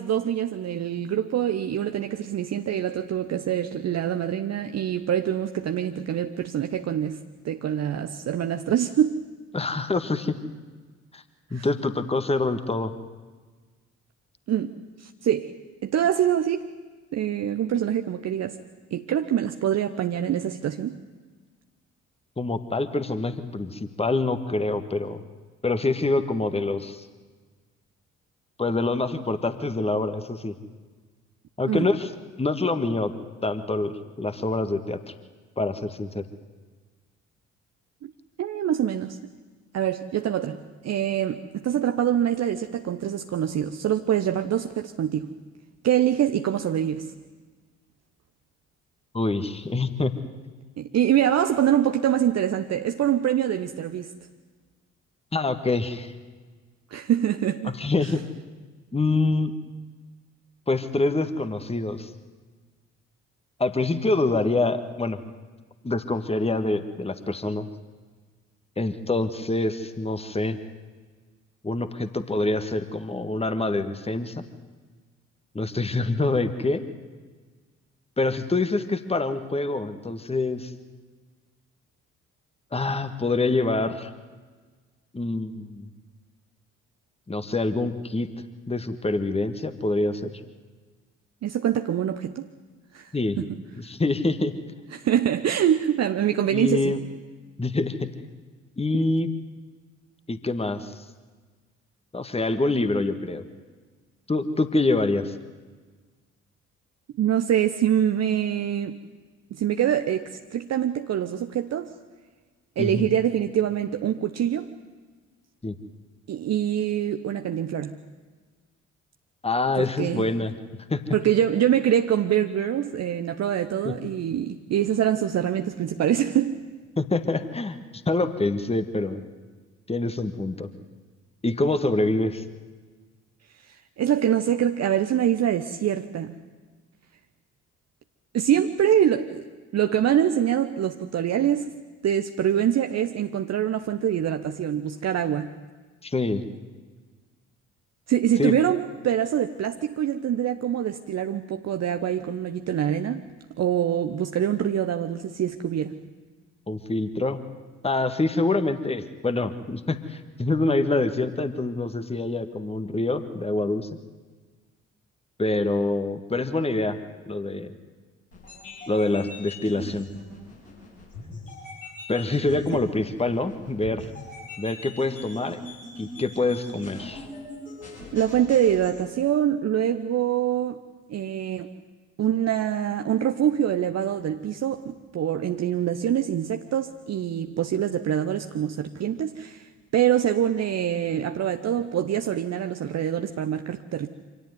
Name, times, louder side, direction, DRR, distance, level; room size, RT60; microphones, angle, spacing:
voice 1, 0.0-7.2 7.4-9.2 11.5-11.7 14.5-15.5 15.8-16.7 17.1-18.6 18.9-21.0 31.7-31.9 38.0-38.1 38.4-39.2 39.7-45.3 45.8-47.1 50.8-54.1 56.9-57.7 58.0-58.1 91.4-92.5 92.9-93.5 94.9-96.9 107.2-109.0 109.5-111.9 112.8-114.7 116.3-117.9 119.8-120.3 121.1-126.6 133.7-136.4 138.3-139.5 139.7-141.8 142.0-145.5 148.1-153.2 153.6-155.9 178.1-180.8 181.1-181.7 182.2-194.1, right 10 dB, 45° right, 8 dB, 1.0 m, -25 dB
voice 2, 9.5-10.4 11.1-11.2 11.5-12.9 22.4-25.2 25.6-27.1 28.6-30.5 31.6-32.1 32.4-33.1 33.4-35.0 35.6-36.3 49.1-50.1 55.3-56.1 57.6-58.2 58.9-59.5 60.7-62.1 63.6-65.2 65.8-67.7 68.8-70.6 71.6-74.4 75.5-76.8 78.2-80.7 82.7-84.1 85.1-85.9 87.3-88.3 88.7-90.3 93.1-93.4 93.8-94.5 96.5-97.0 97.6-98.1 98.8-99.3 100.3-101.0 102.1-103.4 104.3-105.3 112.8-113.1 115.6-115.8 119.4-120.5 120.9-121.0 123.8-123.9 127.0-129.2 129.9-130.7 131.4-132.4 146.0-146.4 148.4-148.6 156.7-157.4 157.8-163.9 165.4-167.0 167.3-167.7 168.9-170.1 172.1-174.1 174.6-175.6 176.0-177.3, left 2 dB, 15° left, 10 dB, 1.8 m, -26 dB
sound 1, 168.3-179.0, left 2 dB, 85° left, 6.8 m, -41 dB
25.5 x 18.0 x 9.6 m, 1.4 s
figure-of-eight pair, 45°, 37 cm